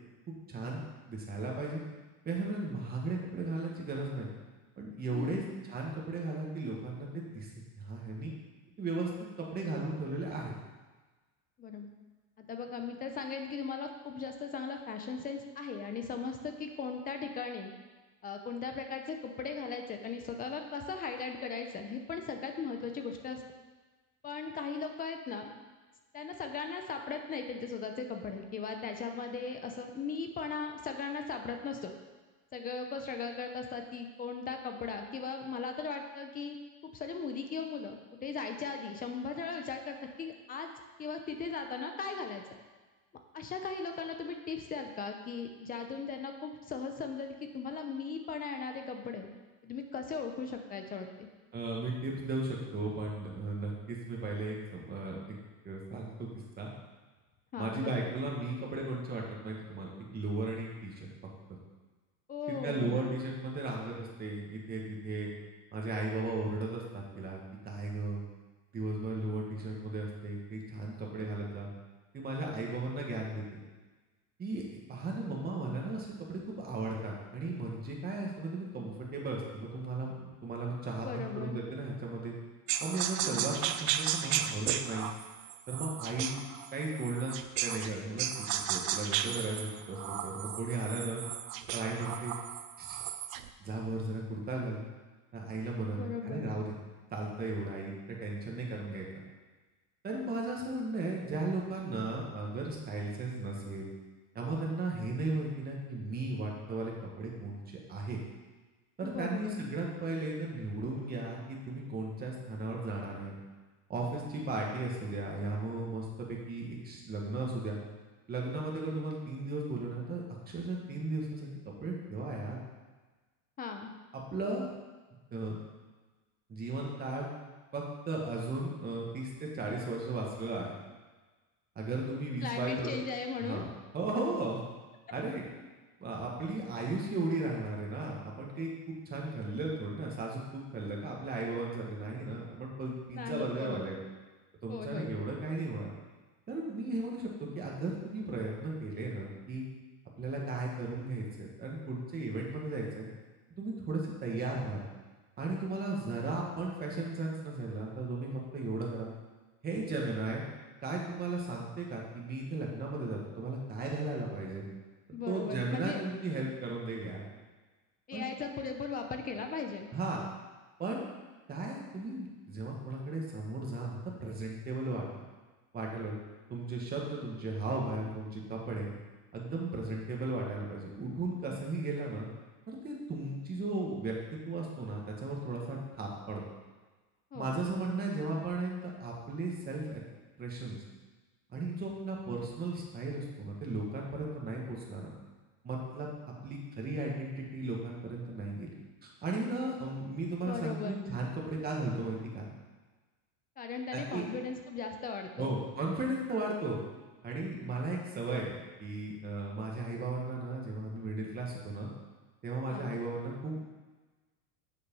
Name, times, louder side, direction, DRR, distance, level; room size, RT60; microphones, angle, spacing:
voice 1, 0.3-1.8 2.2-4.3 4.8-7.5 7.8-8.3 8.8-9.1 9.4-10.5 51.5-55.4 55.6-56.3 56.6-56.7 57.6-61.1 62.5-65.3 65.7-68.2 68.7-71.7 72.1-73.6 74.4-82.3 82.8-85.1 85.7-86.4 86.7-87.3 87.6-91.2 91.7-92.4 92.8-93.0 93.6-94.8 95.3-96.7 97.1-99.0 100.0-103.9 104.3-107.6 107.9-108.2 109.0-113.4 113.9-117.8 118.3-121.5 121.8-122.6 124.1-124.7 125.3-125.6 126.5-127.3 127.7-130.7 131.7-132.9 133.4-133.7 133.9-134.6 135.1-135.4 136.0-144.0 144.6-145.9 146.5-149.6 150.2-153.1 153.6-154.8 155.4-159.1 159.6-160.4 160.8-164.7 165.3-167.2 168.1-168.3 169.9-170.2 170.8-171.0 171.5-175.0 175.7-176.2 176.5-178.9 179.3-182.3 182.7-186.4 187.3-190.0 190.4-190.8 191.5-195.1 195.6-198.8 199.0-202.5 203.9-204.3 205.4-206.8 207.2-211.9 212.4-213.6, right 2 dB, 20° right, -1 dB, 1.8 m, -36 dB
voice 2, 5.1-5.5 11.6-11.9 12.4-17.7 18.2-23.4 24.2-25.5 26.1-31.9 32.5-40.7 41.0-42.4 43.3-49.3 49.6-51.3 57.5-57.9 62.3-63.0 81.0-81.6 83.2-83.5 95.9-96.4 109.0-109.6 123.6-123.9 132.4-133.6 143.1-143.8 144.7-145.1 165.1-166.0 168.1-169.9 187.3-187.6 200.4-201.1 203.6-205.6 212.7-212.9, left 5 dB, 20° left, 5 dB, 0.7 m, -38 dB
sound 1, 82.7-87.9 88.2-93.5, right 11 dB, 75° right, 0.7 m, -35 dB
7.6 x 6.4 x 5.5 m, 1.3 s
supercardioid pair, 140°, 41 cm